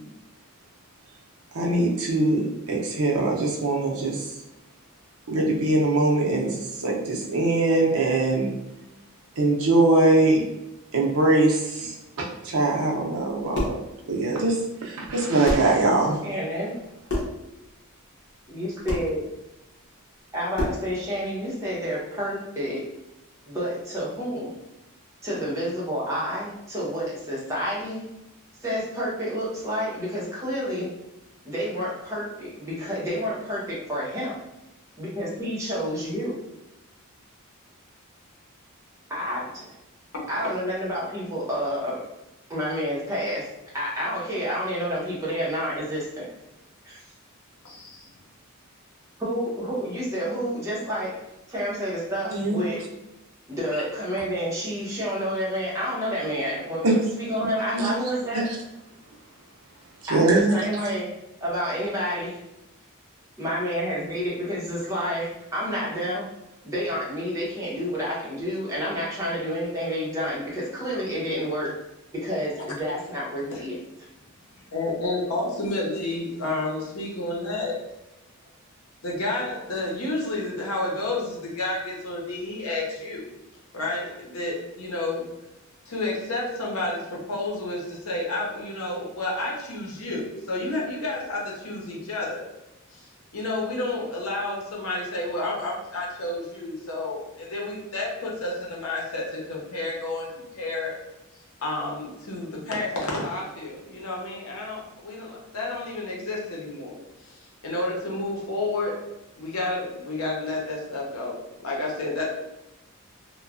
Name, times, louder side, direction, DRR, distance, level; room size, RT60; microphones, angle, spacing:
voice 1, 1.5-4.2 5.3-8.5 9.4-10.4 10.9-13.8 14.1-16.2 52.3-52.6 56.8-56.9 57.7-57.9 58.3-58.5 60.1-61.0, right 2 dB, 85° right, -1 dB, 0.6 m, -22 dB
sound 1, 13.5-13.9 15.0-15.1 15.4-15.8 17.1-17.4 18.9-19.1 20.5-20.9, left 1 dB, 50° left, 1.0 m, -28 dB
voice 2, 16.2-16.8 18.5-19.2 20.3-22.8 23.5-24.6 25.2-28.0 28.6-30.9 31.4-34.4 35.0-36.3 39.1-39.7 40.3-42.0 42.5-43.5 43.7-46.2 46.8-47.0 49.2-51.1 51.5-52.8 53.5-58.5 60.1-61.1 61.4-62.4 63.4-66.2 66.6-71.7 72.2-73.8, equal, 15° right, -7 dB, 0.9 m, -29 dB
voice 3, 47.6-48.1 74.7-77.7 79.0-83.2 83.7-85.3 85.9-92.4 93.3-100.9 101.6-106.9 107.2-109.0 109.4-112.2, left 2 dB, 80° left, -2 dB, 0.8 m, -30 dB
3.1 x 2.2 x 2.4 m, 0.92 s
head